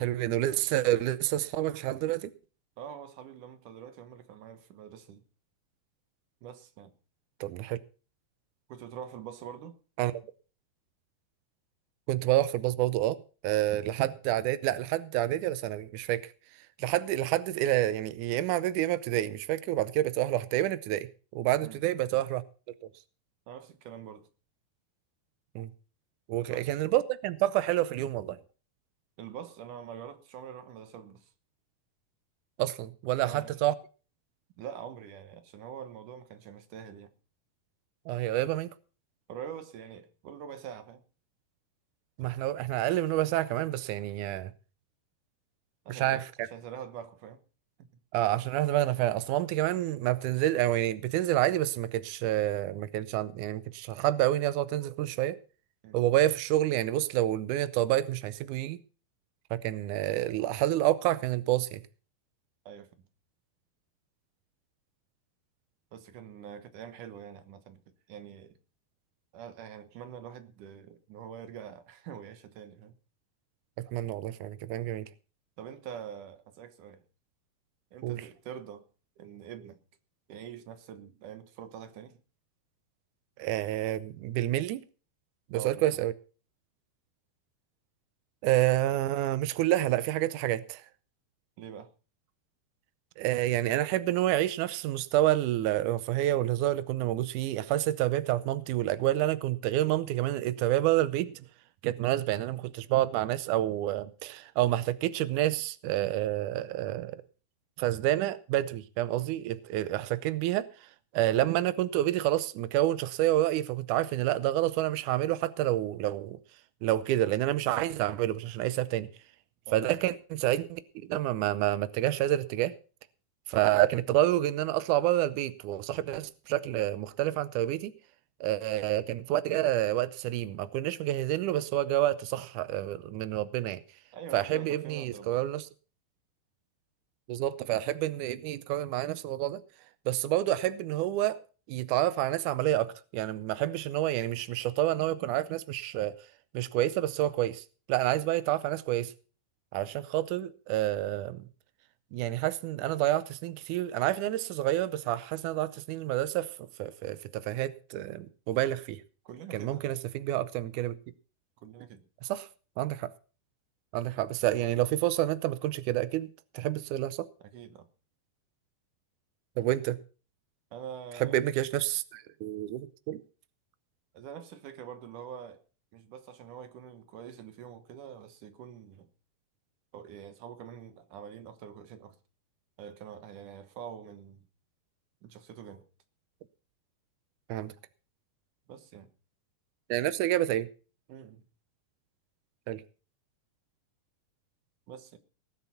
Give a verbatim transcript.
حلو جدا. ولسه لسه اصحابك لحد دلوقتي؟ اه، هو اصحابي اللي هم بتوع دلوقتي هم اللي كانوا معايا في المدرسة دي. بس يعني طب ده حلو. كنت بتروح في الباص برضو؟ انا كنت بروح في الباص برضه اه آه، لحد اعدادي، لا لحد اعدادي ولا ثانوي مش فاكر. لحد لحد الى يعني يا اما اعدادي يا اما ابتدائي مش فاكر، وبعد كده بقيت اروح لوحدي تقريبا ابتدائي، وبعد مم. ابتدائي بقيت اروح لوحدي في الباص. أنا نفس الكلام برضو. مم. وكان بس الباص ده كان طاقة حلوة في اليوم والله. الباص أنا ما جربتش عمري أروح المدرسة بالباص. اصلا ولا حتى اه، طاقة. لا عمري يعني عشان هو الموضوع ما كانش مستاهل يعني. اه هي قريبة منكم. قريب بس يعني كل ربع ساعة فاهم. ما احنا احنا اقل من ربع ساعة كمان، بس يعني آه، مش عشان عارف تروح كان. عشان تروح دماغكم فاهم. اه عشان رايح دماغنا فعلا، اصل مامتي كمان ما بتنزل، او يعني بتنزل عادي بس ما كانتش آه، ما كانتش عن... يعني ما كانتش حابه قوي ان هي تقعد تنزل كل شويه. مم. وبابايا في الشغل يعني بص لو الدنيا اتطبقت مش هيسيبه يجي. فكان آه، الحل الاوقع كان الباص يعني. أيوة فهمت. بس كان كانت أيام حلوة يعني عامة كده يعني. آه، يعني أتمنى الواحد آه، إن هو يرجع ويعيشها تاني فاهم. اتمنى والله فعلا، كانت ايام جميله. طب أنت، أسألك سؤال. أنت قول. ت- ترضى إن ابنك يعيش نفس الأيام الطفولة بتاعتك تاني؟ آه بالملي. ده اه سؤال كويس بالملي. قوي. آه مش كلها، لا في حاجات وحاجات. ليه بقى؟ آه يعني انا احب ان هو يعيش نفس مستوى الرفاهيه والهزار اللي كنا موجود فيه، حاسس التربيه بتاعت مامتي والاجواء اللي انا كنت غير مامتي كمان، التربيه بره البيت كانت مناسبه. يعني انا ما كنتش بقعد مع ناس او او ما احتكتش بناس آه، آه، فسدانه بدري، فاهم قصدي؟ ات- اه، احتكيت بيها آه، لما انا كنت اوريدي خلاص مكون شخصيه ورأيي، فكنت عارف ان لا ده غلط وانا مش هعمله حتى لو لو لو كده، لان انا مش عايز اعمله مش عشان اي سبب تاني. اه فده كان ساعدني ان انا ما ما ما ما اتجهش هذا الاتجاه. فكان التدرج ان انا اطلع بره البيت واصاحب ناس بشكل مختلف عن تربيتي آه، كان في وقت جه وقت سليم ما كناش مجهزين له، بس هو جه وقت صح آه، من ربنا يعني. ايوه كل فاحب توفيق من ابني عند يتكرر ربنا. له نفس. بالظبط، فاحب ان ابني يتكرر معايا نفس الموضوع ده. بس برضه احب ان هو يتعرف على ناس عمليه اكتر، يعني ما احبش ان هو يعني مش مش شطاره ان هو يكون عارف ناس مش مش كويسه بس هو كويس، لا انا عايز بقى يتعرف على ناس كويسه علشان خاطر آه، يعني حاسس ان انا ضيعت سنين كتير، انا عارف ان انا لسه صغير بس حاسس ان انا ضيعت سنين المدرسه في في في, في تفاهات آه، مبالغ فيها. كلنا كان كده. ممكن استفيد بيها اكتر من كده بكتير. كلنا كده. صح عندك حق. عندك حق، بس يعني لو في فرصه ان انت ما تكونش كده اكيد تحب تستغلها صح. اكيد اه. طب وانت تحب انا ابنك يعيش نفس ظروف الطفولة؟ ده نفس الفكره برضو اللي هو مش بس عشان هو يكون الكويس اللي فيهم وكده، بس يكون هو- يعني اصحابه كمان عمليين اكتر وكويسين اكتر. آه، كانوا يعني هيرفعوا من من شخصيته جامد. فهمتك. بس يعني. يعني نفس الاجابه تقريبا. مم. حلو. بس يعني.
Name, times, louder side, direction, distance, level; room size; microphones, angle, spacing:
voice 1, 0.0-2.3 7.4-7.8 10.0-10.1 12.1-13.2 13.4-16.3 16.8-21.1 21.3-22.4 25.5-25.7 26.3-28.4 32.6-33.7 38.1-38.7 42.2-44.5 45.9-46.5 48.1-55.4 55.9-58.8 59.5-61.8 73.8-75.1 78.0-78.2 83.4-84.8 85.5-86.1 88.4-90.8 93.2-101.4 101.8-107.2 107.8-110.7 111.1-116.4 116.8-119.1 119.7-120.8 121.1-122.7 123.5-127.9 128.4-133.8 134.3-135.7 137.3-139.6 140.1-141.4 141.7-146.1 146.5-147.6 147.9-149.1 149.7-151.4 152.1-159.0 159.5-161.0 162.3-162.5 162.8-163.1 163.9-166.3 166.5-167.3 169.6-170.0 171.2-173.2 187.5-187.7 189.9-190.7 192.7-192.8, right 14 dB, 90° right, 1.7 m, -28 dB
voice 2, 2.8-5.2 6.4-6.9 8.7-9.8 21.6-21.8 23.5-24.3 26.5-26.7 29.2-31.3 33.2-33.5 34.6-37.1 39.3-41.0 45.9-47.4 47.8-47.9 55.8-56.0 62.7-62.9 65.9-67.8 68.1-68.6 69.3-73.0 75.6-77.0 77.9-78.9 79.2-79.8 80.3-82.2 85.5-85.9 91.6-91.9 119.7-119.9 134.1-135.4 159.3-159.9 161.6-162.0 167.4-167.9 170.7-171.4 174.1-175.6 175.9-179.1 179.9-182.2 182.8-184.5 185.2-185.9 188.7-189.1 191.1-191.4 194.9-195.2, right 9 dB, 65° right, 2.5 m, -45 dB
19.0 x 8.0 x 5.8 m
omnidirectional pair, 4.6 m